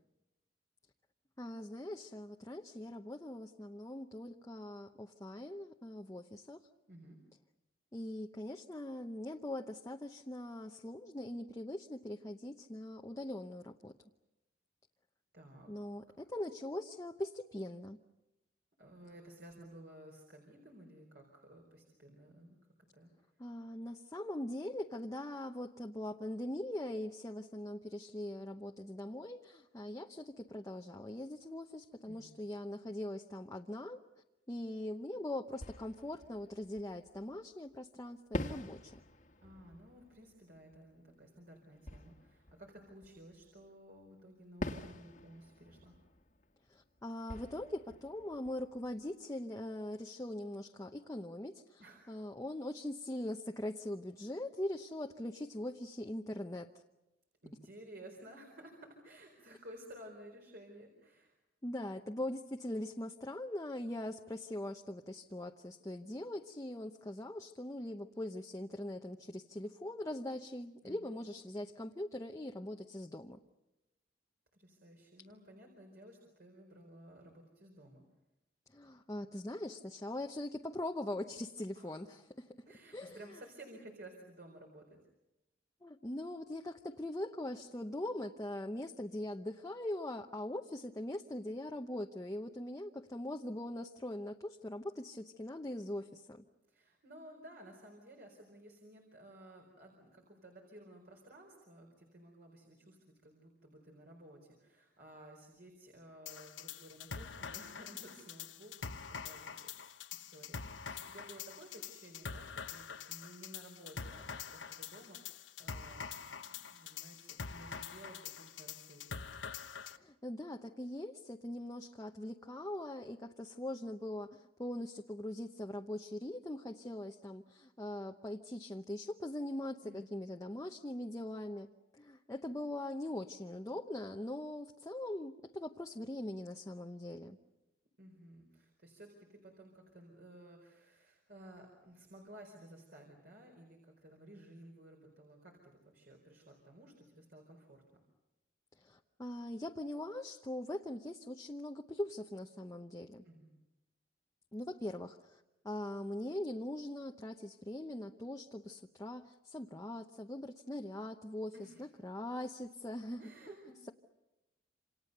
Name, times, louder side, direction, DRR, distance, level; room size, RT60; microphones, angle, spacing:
voice 1, 1.4-6.6 7.9-13.9 15.7-18.0 23.4-34.0 34.5-39.0 46.7-51.8 52.1-56.7 61.6-73.4 78.7-82.6 82.9-83.4 85.8-96.4 120.0-131.7 131.9-137.4 148.8-153.2 154.5-161.5 161.8-163.2, left 1 dB, 20° left, 2 dB, 0.8 m, -42 dB
voice 2, 15.3-15.7 18.8-22.6 22.9-23.1 32.1-32.3 39.4-45.9 51.8-52.1 57.4-61.3 70.8-71.2 74.5-78.0 81.7-82.0 82.6-85.0 96.7-119.3 129.8-130.1 138.0-147.8 153.2-153.5 161.5-161.8 163.2-163.9, right 1 dB, 55° right, 2 dB, 4.5 m, -55 dB
Fireworks, 34.9-35.0 35.5-37.5 38.3-43.7 44.6-49.3, left 1 dB, 45° left, 1.5 m, -47 dB
sound 1, 106.3-120.0, left 6 dB, 85° left, 1.1 m, -45 dB
28.0 x 27.0 x 6.7 m, 0.96 s
head